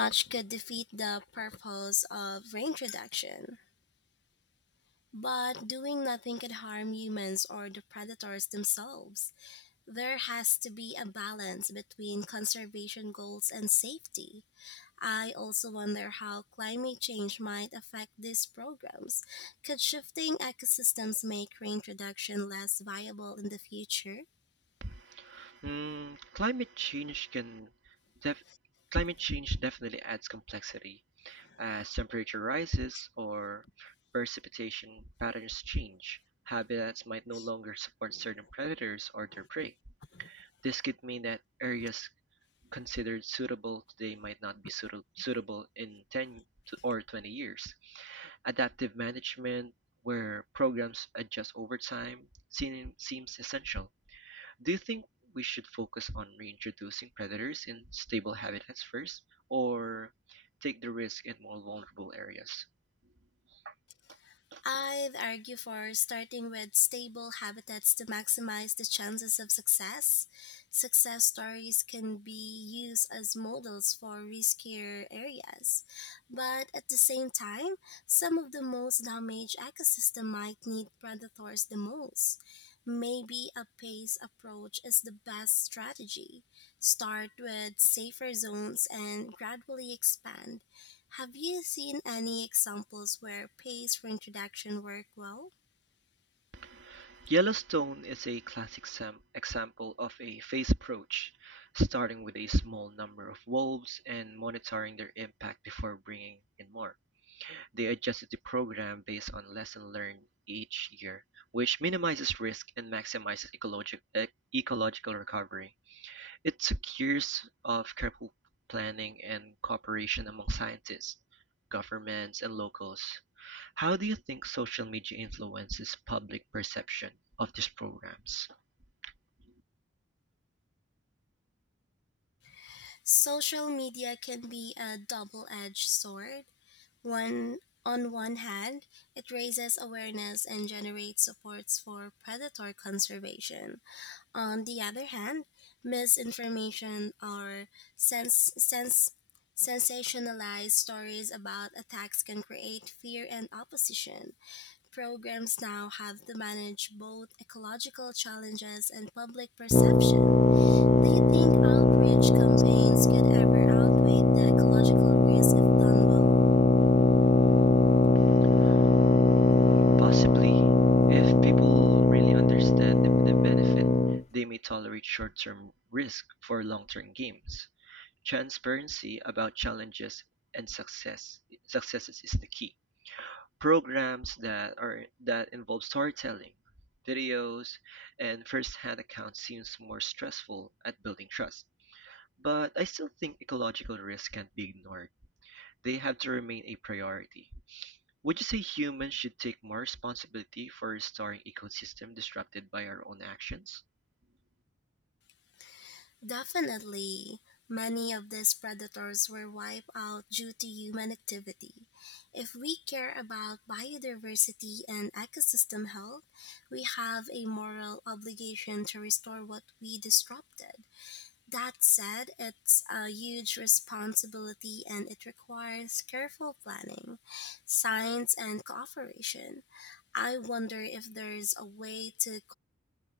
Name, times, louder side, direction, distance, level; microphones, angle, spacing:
voice 1, 0.0-3.6 5.1-24.2 31.4-31.6 37.3-37.5 39.3-39.4 40.1-40.3 64.2-64.3 64.6-95.5 132.4-137.6 137.8-149.1 149.6-166.4 205.6-207.4 207.7-232.5, left 8 dB, 60° left, 1.6 m, -34 dB
voice 2, 24.8-27.7 28.2-28.4 28.9-36.2 36.5-39.7 40.2-42.1 42.7-49.7 50.0-59.2 59.5-62.6 63.5-63.7 64.5-64.6 96.5-106.9 107.3-118.3 118.7-121.1 121.7-128.5 129.0-129.1 168.1-170.7 171.0-180.2 180.5-181.4 181.7-182.7 183.0-186.5 187.0-191.6 191.9-195.1 195.4-198.0 198.2-203.8, right 3 dB, 70° right, 2.9 m, -36 dB
sound 1, 159.7-174.2, left 2 dB, 35° left, 0.5 m, -20 dB
head